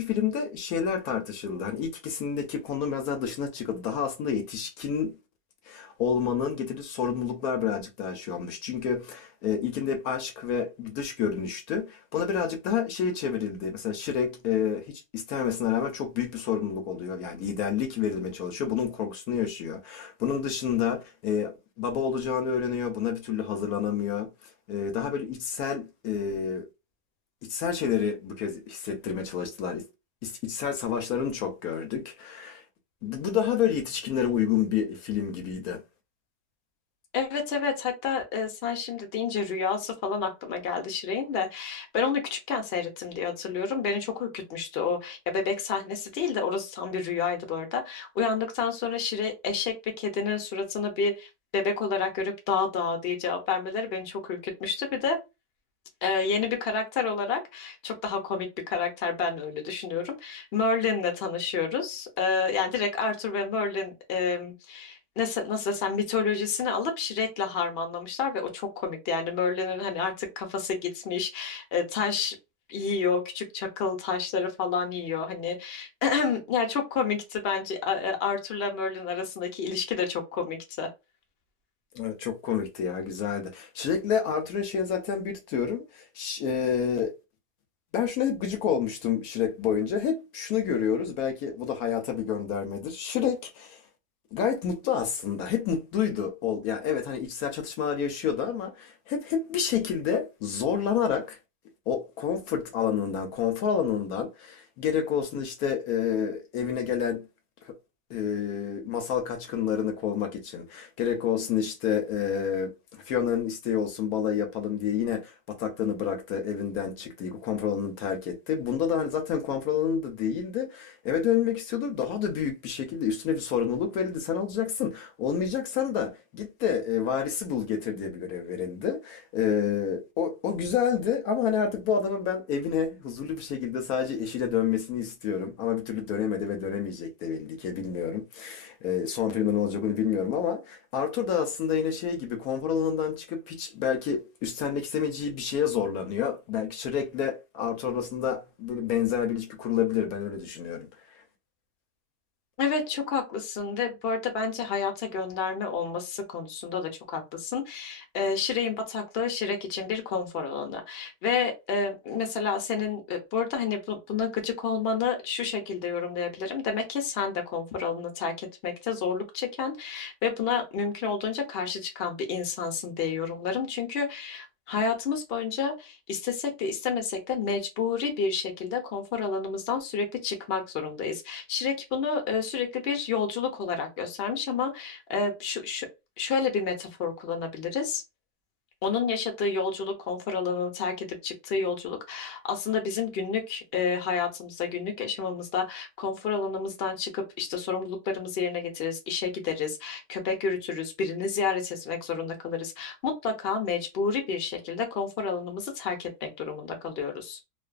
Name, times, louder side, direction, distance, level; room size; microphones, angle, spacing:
voice 1, 0.0-5.2 5.7-24.3 24.7-26.6 27.4-29.9 30.2-32.6 33.0-35.8 81.9-87.2 87.9-93.8 94.3-101.4 101.9-107.3 107.6-107.7 108.1-150.9, left 8 dB, 75° left, 1.0 m, -29 dB
voice 2, 37.1-55.2 56.0-72.4 72.7-80.9 152.6-185.9 186.2-188.0 188.8-207.4, left 5 dB, 55° left, 0.7 m, -29 dB
2.5 x 2.4 x 2.3 m
omnidirectional pair, 1.7 m